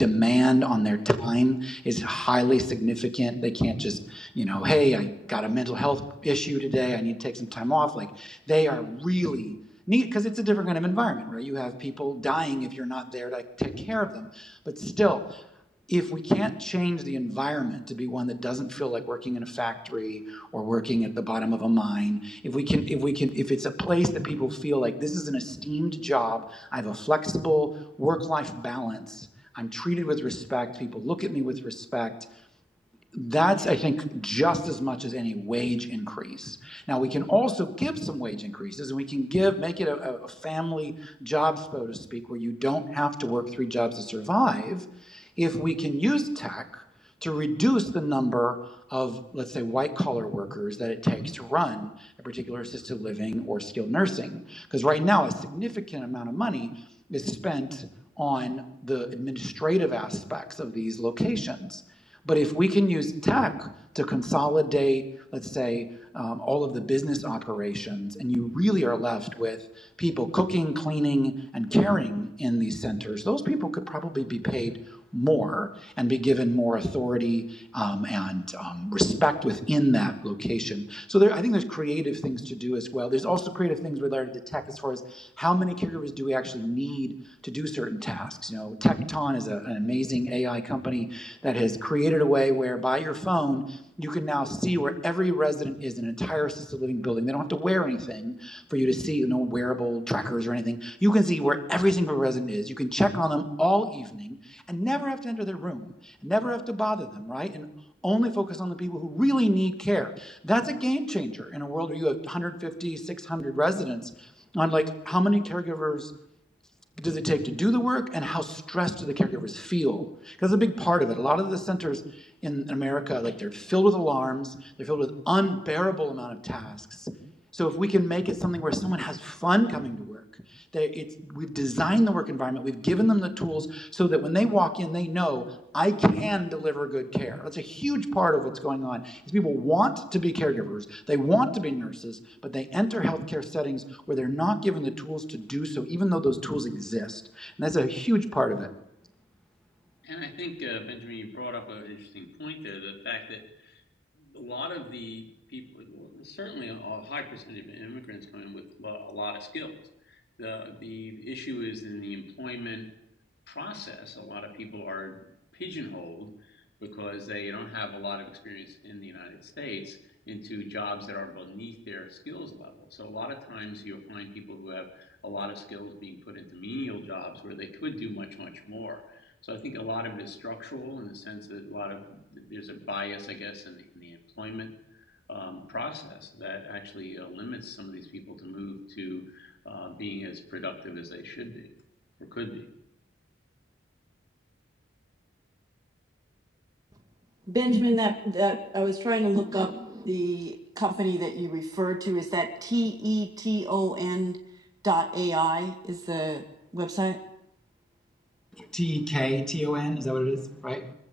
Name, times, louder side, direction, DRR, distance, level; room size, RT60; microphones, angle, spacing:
voice 1, 0.0-9.5 9.9-15.4 15.9-27.7 28.0-29.3 29.5-32.1 33.1-46.8 47.2-48.6 48.9-56.7 57.1-57.9 58.2-61.8 62.2-63.7 63.9-65.0 65.3-65.9 66.1-74.8 75.1-87.1 87.4-107.7 108.0-114.3 114.5-116.1 117.0-127.1 127.5-130.2 130.5-135.4 135.7-148.7 208.6-210.9, equal, 5° left, 7 dB, 2.8 m, -27 dB
voice 2, 150.0-153.8 154.2-159.8 160.0-162.9 163.5-170.0 170.3-191.7 192.2-192.7, left 2 dB, 60° left, 5 dB, 5.0 m, -38 dB
voice 3, 197.5-204.4 204.8-206.4 206.7-207.2, right 1 dB, 20° right, 4 dB, 2.1 m, -27 dB
25.5 x 24.0 x 8.8 m, 0.77 s
head